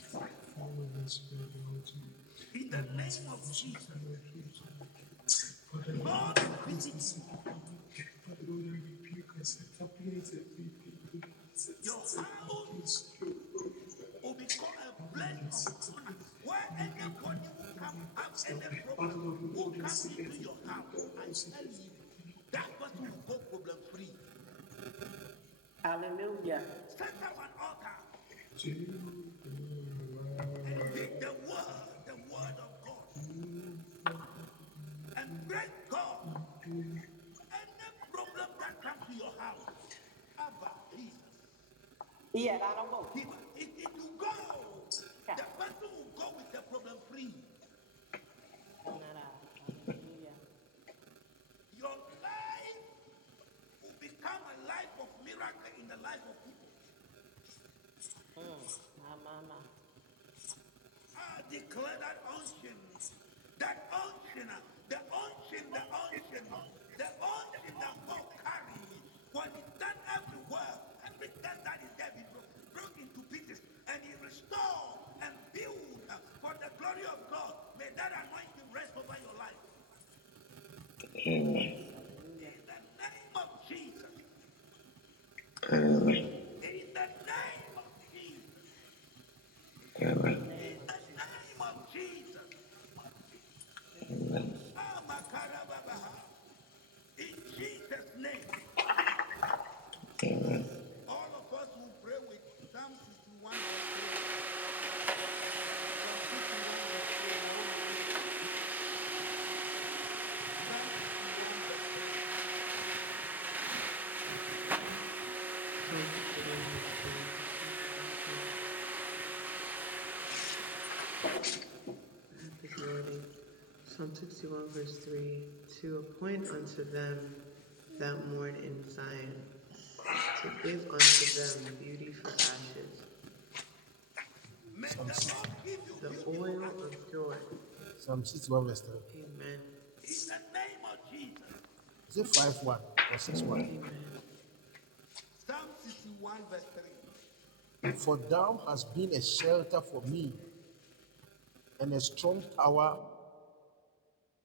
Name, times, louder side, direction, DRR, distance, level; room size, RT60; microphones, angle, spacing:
voice 1, 0.0-2.1 2.4-2.5 2.7-3.2 3.4-4.4 4.7-4.9 5.3-10.7 11.1-11.2 11.7-11.8 12.1-12.2 12.7-13.7 14.0-14.6 15.0-15.9 16.7-17.4 17.8-21.7 28.6-31.4 32.4-32.5 33.2-34.5 34.8-35.5 36.6-37.1 44.9-45.0 48.8-49.0 49.9-50.0 58.7-58.8 81.1-81.8 85.6-86.3 89.9-90.4 93.0-93.1 94.1-94.5 98.8-99.7 100.2-100.7 105.3-105.5 120.2-120.6 120.9-122.0 122.8-122.9 130.0-130.7 131.0-131.5 132.4-132.5 133.5-133.6 134.2-134.3 140.1-140.2 142.3-142.5 143.0-143.9 147.8-148.0 149.4-149.5, left 5 dB, 45° left, 9 dB, 0.9 m, -36 dB
voice 2, 2.5-4.0 5.9-6.5 6.8-7.3 11.8-12.7 14.2-16.1 16.4-19.2 19.5-22.0 22.5-24.1 27.0-28.0 30.6-33.1 35.1-36.3 37.5-39.7 40.4-41.3 43.1-44.9 45.4-47.5 51.7-52.8 53.8-56.7 61.1-63.1 63.6-66.6 67.0-69.0 69.3-72.4 72.7-73.6 73.9-79.6 82.4-84.1 86.6-88.6 90.6-92.5 94.7-96.3 97.2-98.6 101.1-102.4 102.7-104.2 106.0-108.1 110.7-112.2 117.0-117.2 134.7-136.7 140.0-141.5 145.4-147.0, left 3 dB, 65° left, 6 dB, 1.3 m, -44 dB
voice 3, 24.8-25.3 66.5-66.6 114.3-114.4 114.9-115.0 137.8-139.0 142.1-142.8 143.5-143.6 148.1-150.3 151.8-153.0, right 7 dB, 80° right, 17 dB, 0.4 m, -32 dB
voice 4, 25.8-26.6 42.3-43.1 45.3-45.4 48.8-50.4 58.4-59.7 81.5-82.5 90.2-91.2 93.9-94.2 100.1-100.4, right 3 dB, 35° right, 7 dB, 1.1 m, -41 dB
sound 1, 103.5-121.4, right 2 dB, 10° right, 0.6 m, -38 dB
voice 5, 114.5-115.0 115.7-118.6 122.3-123.2 123.8-127.4 127.9-131.1 131.3-133.4 134.6-134.8 135.9-137.5 139.1-139.7 143.6-144.1 152.9-153.0, right 1 dB, 55° right, 3 dB, 1.6 m, -42 dB
26.0 x 13.0 x 8.0 m, 2.3 s
head